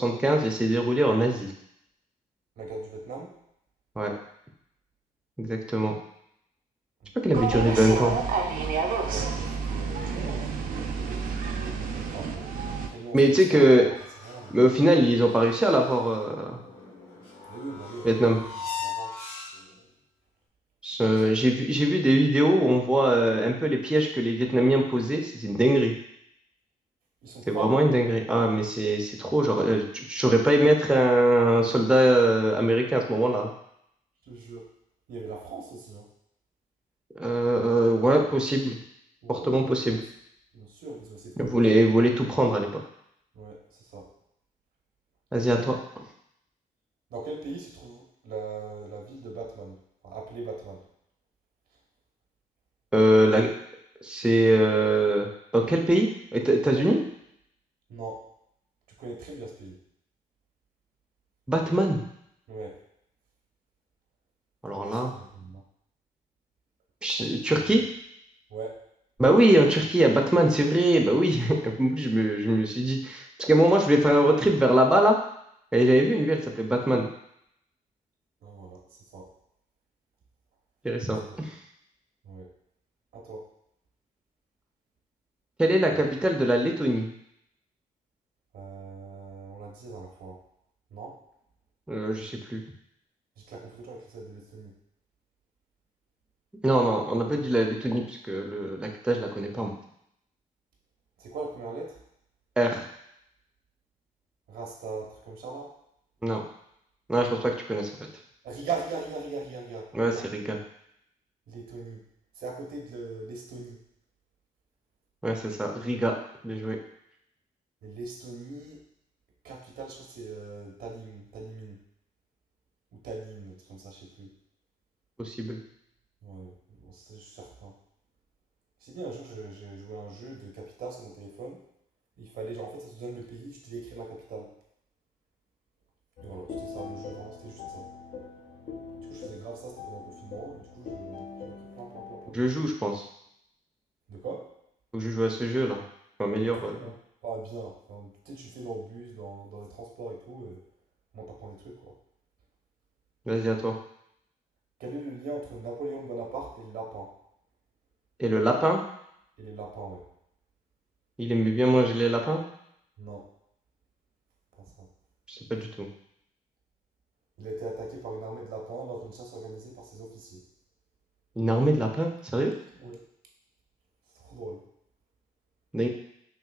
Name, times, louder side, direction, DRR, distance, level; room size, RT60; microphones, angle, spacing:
voice 1, 0.0-1.5 4.0-4.1 5.4-5.9 7.2-8.2 13.1-13.8 14.5-16.6 18.0-18.4 20.8-25.9 27.5-33.5 37.2-38.8 39.3-40.0 41.4-42.8 45.3-46.1 52.9-53.5 54.0-57.0 61.5-62.0 64.6-65.1 67.0-67.8 69.2-75.2 75.7-77.1 80.8-81.6 85.6-87.1 91.9-92.6 96.6-99.7 102.6-102.9 106.2-106.4 107.1-107.9 109.9-110.6 115.2-116.1 116.4-116.8 125.2-125.6 142.3-143.0 144.9-145.8 146.2-146.8 153.3-153.7 158.2-158.8 161.2-162.4 165.3-165.9 171.4-172.5 175.7-175.9, right 1 dB, 5° right, 1 dB, 0.5 m, -23 dB
voice 2, 2.6-3.4 7.0-7.1 9.0-11.8 12.1-12.5 12.8-14.0 14.2-14.6 17.5-18.3 18.8-19.2 21.1-21.3 27.2-27.8 34.2-34.7 35.1-36.1 39.2-40.0 40.5-41.8 43.3-44.1 47.1-50.9 56.7-56.9 57.9-58.3 59.0-59.8 62.5-62.8 64.7-65.6 67.2-67.6 68.5-68.8 78.4-79.3 81.2-81.4 82.2-82.5 83.1-83.5 85.9-86.1 88.5-90.4 90.9-91.2 93.4-94.7 97.3-97.5 101.2-102.0 104.5-105.8 108.4-110.3 111.5-112.0 112.3-113.8 115.7-115.9 117.8-118.8 119.4-121.8 122.9-124.3 126.2-127.8 128.8-131.6 132.2-134.5 136.2-137.9 139.0-142.5 144.1-144.5 146.4-146.9 147.2-150.6 151.1-152.0 154.8-157.2 159.4-160.0 163.0-163.3 164.6-164.9 167.4-170.4 172.7-173.0 174.1-174.6, right 3 dB, 85° right, -1 dB, 1.0 m, -40 dB
sound 1, 7.3-12.9, right 5 dB, 65° right, 0.5 m, -30 dB
sound 2, 14.0-19.8, left 6 dB, 80° left, 1.5 m, -40 dB
sound 3, 136.2-142.3, left 5 dB, 60° left, 0.6 m, -42 dB
5.7 x 2.9 x 2.4 m, 0.74 s
cardioid pair, 120°, 15 cm